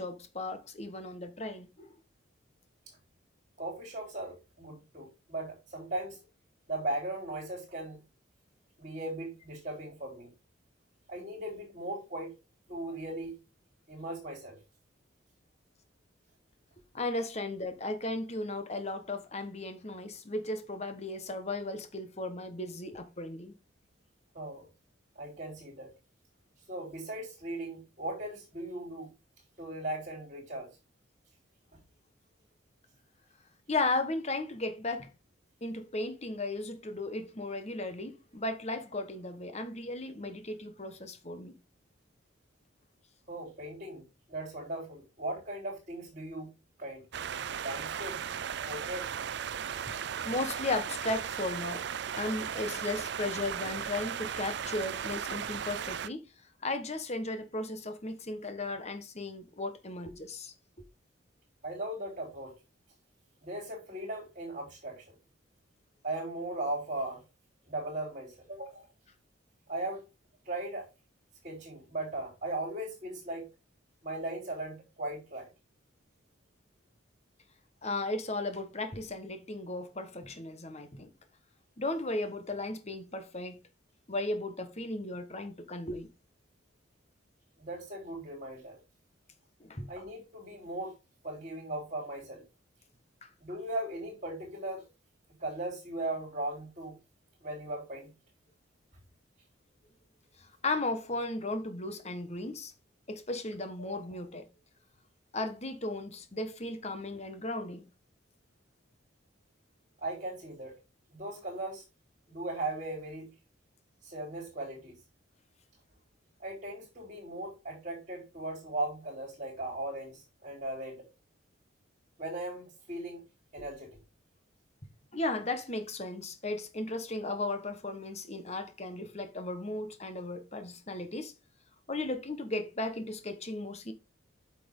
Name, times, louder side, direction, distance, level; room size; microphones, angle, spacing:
voice 1, 0.0-1.9 16.9-23.5 33.7-35.1 35.6-41.6 49.9-50.0 50.2-51.8 52.2-56.2 56.6-60.5 77.8-81.1 81.8-83.6 84.1-86.1 89.6-89.9 93.2-93.3 100.4-102.7 103.1-104.5 105.3-107.9 123.6-123.7 125.1-131.3 131.9-133.9, left 2 dB, 35° left, 1.3 m, -35 dB
voice 2, 3.6-6.2 6.7-8.0 8.8-10.3 11.1-12.3 12.7-13.4 13.9-14.6 24.3-24.7 25.2-25.9 26.7-29.1 29.6-30.7 43.3-46.5 46.8-47.0 47.6-48.2 48.6-49.1 61.6-62.5 63.4-65.2 66.0-67.2 67.7-68.9 69.7-70.0 70.5-70.9 71.4-73.5 74.0-75.5 87.6-88.8 89.9-90.9 91.2-92.4 93.4-94.9 95.4-97.0 97.4-98.1 110.0-110.7 111.1-111.8 112.3-113.3 114.0-115.0 116.4-121.0 122.2-123.2 123.5-123.9, right 1 dB, 40° right, 3.9 m, -38 dB
sound 1, 47.1-56.1, right 8 dB, 55° right, 0.4 m, -36 dB
8.6 x 6.0 x 3.7 m
head